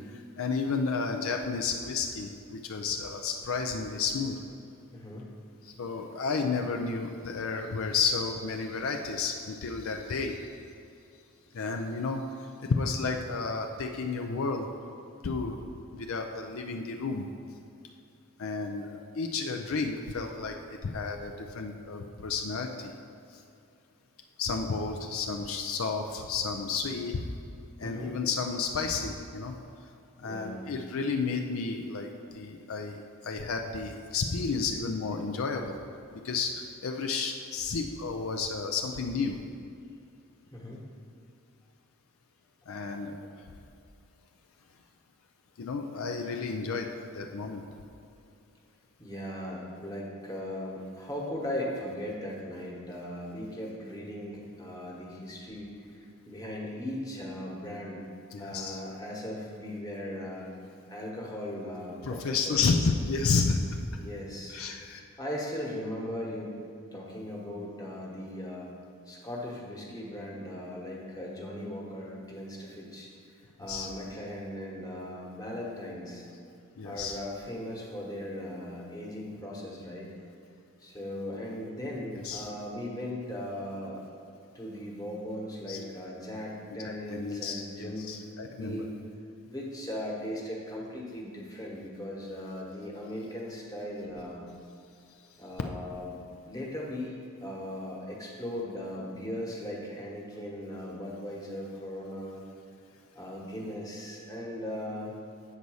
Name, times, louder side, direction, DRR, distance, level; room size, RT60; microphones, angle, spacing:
voice 1, 0.4-4.3 5.8-10.4 11.5-12.2 12.7-14.7 15.2-15.6 16.1-17.3 18.4-20.5 20.9-22.9 24.4-27.2 27.8-29.5 30.2-32.1 32.3-33.0 33.2-35.8 36.2-39.4 42.7-43.1 45.6-46.9 47.1-47.6 58.3-58.8 62.0-63.6 64.5-65.0 73.7-73.9 76.8-77.2 82.2-82.5 85.7-85.8 86.8-88.8, left 4 dB, 70° left, 4 dB, 0.5 m, -31 dB
voice 2, 4.9-5.3 27.8-28.1 30.2-30.7 40.5-40.8 49.0-58.1 58.4-60.5 60.9-62.8 63.9-64.6 65.2-66.6 66.9-68.8 69.1-73.1 73.6-76.3 76.8-80.1 80.8-84.0 84.5-88.1 88.5-89.0 89.4-94.5 95.4-96.2 96.4-102.4 103.1-105.1, left 1 dB, 15° left, -3 dB, 1.2 m, -38 dB
8.2 x 4.0 x 6.3 m, 2.5 s
head